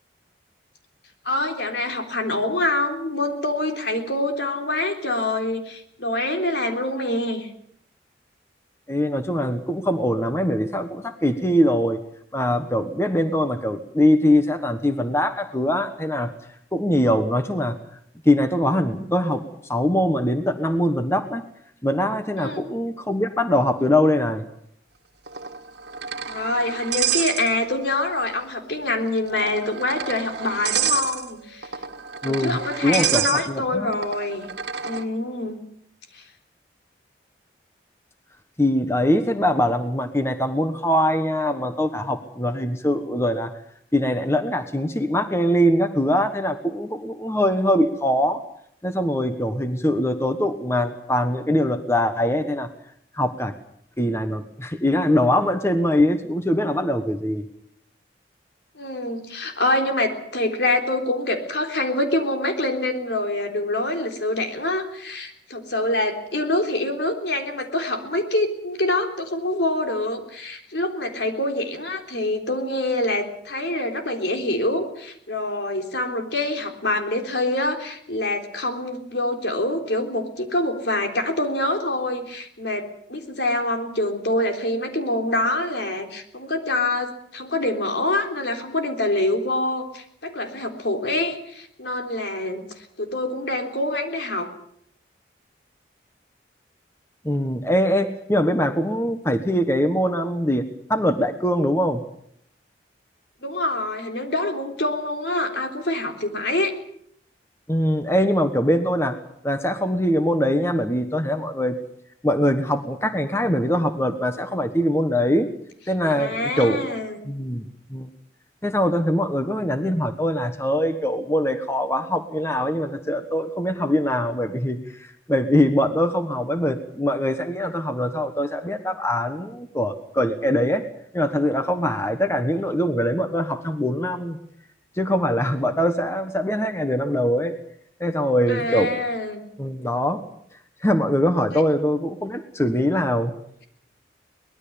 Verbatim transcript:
Ơi, dạo này học hành ổn không? Bên tôi thầy cô cho quá trời đồ án để làm luôn nè. Ê, nói chung là cũng không ổn lắm ấy, bởi vì sao cũng sắp kỳ thi rồi, mà kiểu biết bên tôi mà kiểu đi thi sẽ toàn thi vấn đáp các thứ á, thế là cũng nhiều. Nói chung là kỳ này tôi có hẳn tôi học sáu môn mà đến tận năm môn vấn đáp ấy, vấn đáp ấy, thế là Ừ. cũng không biết bắt đầu học từ đâu đây này. Rồi, hình như cái à tôi nhớ rồi, ông học cái ngành gì mà tôi quá trời học bài đúng không? Ừ, Hồi trước ông có đúng rồi, than kiểu có nói học với luật tôi á. rồi. Ừ. Thì đấy, thế bà bảo là mà kỳ này toàn môn khoi nha, mà tôi phải học luật hình sự rồi là kỳ này lại lẫn cả chính trị Mác Lênin các thứ á, thế là cũng cũng cũng hơi hơi bị khó. Thế xong rồi kiểu hình sự rồi tố tụng mà toàn những cái điều luật dài ấy, thế là học cả kỳ này mà ý là đầu óc vẫn trên mây ấy, cũng chưa biết là bắt đầu kiểu gì. Ừ. Ơi nhưng mà thiệt ra tôi cũng gặp khó khăn với cái môn Mác Lênin rồi à, đường lối lịch sử đảng á. Thật sự là yêu nước thì yêu nước nha, nhưng mà tôi học mấy cái cái đó tôi không có vô được. Lúc mà thầy cô giảng á thì tôi nghe là thấy là rất là dễ hiểu, rồi xong rồi cái học bài mà để thi á là không vô chữ, kiểu một chỉ có một vài cái tôi nhớ thôi. Mà biết sao không, trường tôi là thi mấy cái môn đó là không có cho, không có đề mở á, nên là không có đem tài liệu vô, bắt là phải học thuộc ấy, nên là tụi tôi cũng đang cố gắng để học. Ừ, ê, ê, nhưng mà bên bà cũng phải thi cái môn um, gì pháp luật đại cương đúng không? Đúng rồi, hình như đó là môn chung luôn á, ai cũng phải học thì phải ấy. Ừ, ê, nhưng mà kiểu bên tôi là là sẽ không thi cái môn đấy nha, bởi vì tôi thấy là mọi người mọi người học các ngành khác, bởi vì tôi học luật và sẽ không phải thi cái môn đấy, nên là kiểu À, ừ, ừ. Thế sau rồi tôi thấy mọi người cứ nhắn tin hỏi tôi là trời ơi kiểu môn đấy khó quá, học như nào ấy, nhưng mà thật sự là tôi cũng không biết học như nào, bởi vì bởi vì bọn tôi không học ấy, bởi mọi người sẽ nghĩ là tôi học rồi sau rồi tôi sẽ biết đáp án của của những cái đấy ấy, nhưng mà thật sự là không phải tất cả những nội dung của cái đấy bọn tôi học trong bốn năm, chứ không phải là bọn tao sẽ sẽ biết hết ngay từ năm đầu ấy. Thế xong rồi kiểu à, ừ, đó. Thế là mọi người có hỏi thế, tôi tôi cũng không biết xử lý nào.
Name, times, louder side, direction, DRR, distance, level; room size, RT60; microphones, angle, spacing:
voice 1, 1.3-7.5 22.4-22.6 26.3-31.7 32.2-34.4 34.8-35.6 36.1-36.2 58.8-92.6 93.0-94.5 103.4-106.7 116.1-117.2 138.5-139.5 141.5-141.6, left 2 dB, 75° left, 4 dB, 3.7 m, -25 dB
voice 2, 8.9-12.0 12.3-16.3 16.7-17.8 18.2-19.4 19.7-21.4 21.8-24.5 32.2-34.0 38.6-43.5 43.9-48.4 48.8-52.7 53.1-53.5 54.0-57.5 97.2-100.6 100.9-102.0 107.7-109.2 109.4-111.8 112.2-115.5 115.9-116.8 117.2-118.1 118.6-130.8 131.1-134.4 135.0-137.6 138.0-138.9 139.6-140.2 140.8-143.3, equal, 15° left, 7 dB, 1.3 m, -22 dB
sound 1, 25.3-27.9 28.2-28.3 29.2-35.0, right 9 dB, 70° right, 1.7 m, -28 dB
24.0 x 20.0 x 7.1 m, 0.69 s
head